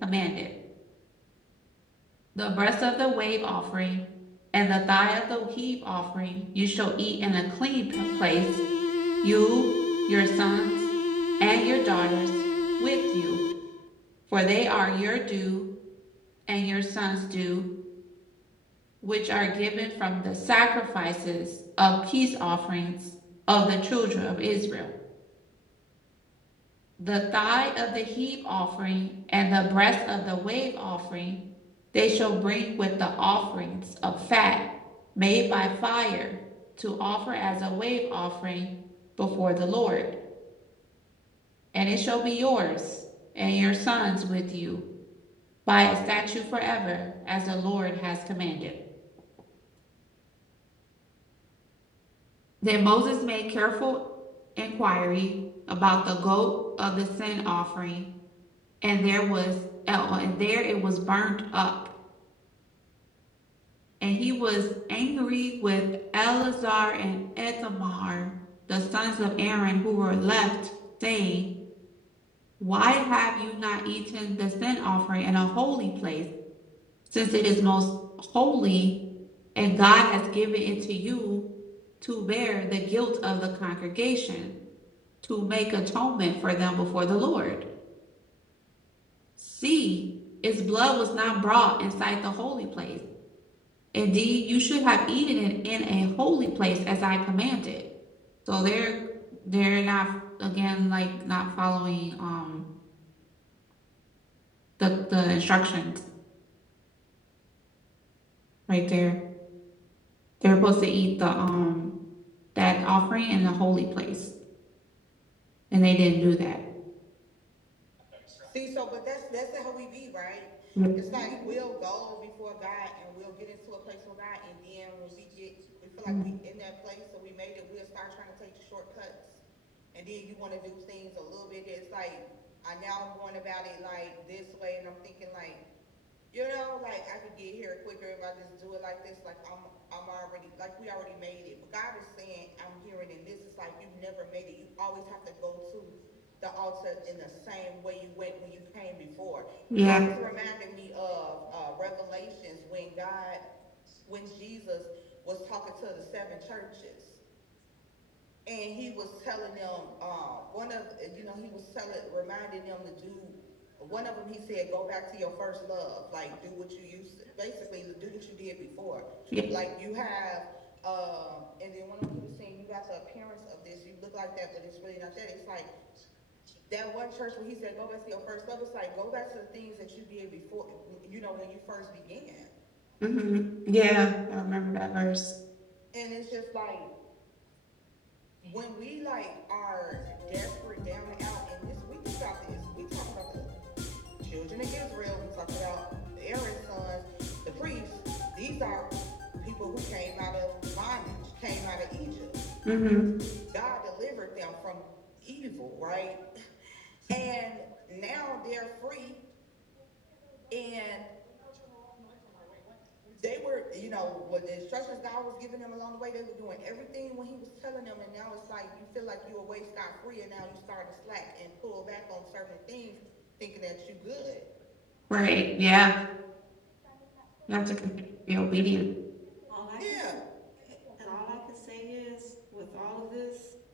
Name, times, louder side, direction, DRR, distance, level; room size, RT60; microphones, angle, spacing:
voice 1, 0.0-0.5 2.4-4.0 4.5-8.5 9.2-9.7 10.1-10.8 11.4-12.3 12.8-13.4 14.3-15.7 16.5-17.6 19.0-22.9 23.5-24.9 27.0-31.4 31.9-34.6 35.2-36.4 36.8-38.7 39.2-40.1 41.7-43.0 43.3-44.8 45.7-48.7 52.6-54.0 54.6-55.4 55.7-58.0 58.8-59.6 59.9-61.7 64.0-65.9 66.1-68.3 68.7-70.5 71.0-71.5 72.6-76.3 77.1-77.9 78.3-78.9 79.6-81.4 82.1-84.5 85.3-87.6 89.4-90.0 90.4-93.0 93.9-97.8 98.5-99.0 99.4-100.1 100.4-102.6 104.8-105.9 108.7-109.2 110.4-111.9 112.6-114.3 115.7-116.6 120.8-120.9 126.1-126.2 149.7-150.0 169.3-169.4 183.0-185.3 202.7-203.1 225.1-225.9 227.5-227.8 228.3-228.8, right 1 dB, 10° right, -2 dB, 1.8 m, -26 dB
sound 1, 7.9-13.9, left 3 dB, 45° left, 0.5 m, -28 dB
voice 2, 118.1-129.1 129.9-132.2 132.6-135.6 136.3-145.9 146.4-153.4 153.9-154.9 155.2-157.2 158.5-163.4 163.7-169.0 169.5-170.4 170.8-175.7 176.0-176.1 176.5-182.5 184.5-184.6 185.9-186.9 188.4-193.5 194.2-195.8 196.2-198.0 198.4-198.8 199.4-202.4 203.5-204.9 205.2-209.2 209.7-212.8 213.0-223.0 223.4-224.5 226.4-226.5 226.8-227.5 228.4-228.8 229.2-229.5 229.8-230.2 230.8-231.0, right 2 dB, 45° right, 2 dB, 2.2 m, -40 dB
voice 3, 121.0-121.6 229.5-230.0 230.6-233.5, right 1 dB, 90° right, 1 dB, 3.0 m, -41 dB
sound 2, 189.9-203.6, left 1 dB, 65° left, 1.8 m, -41 dB
18.0 x 14.0 x 2.3 m, 1.1 s
head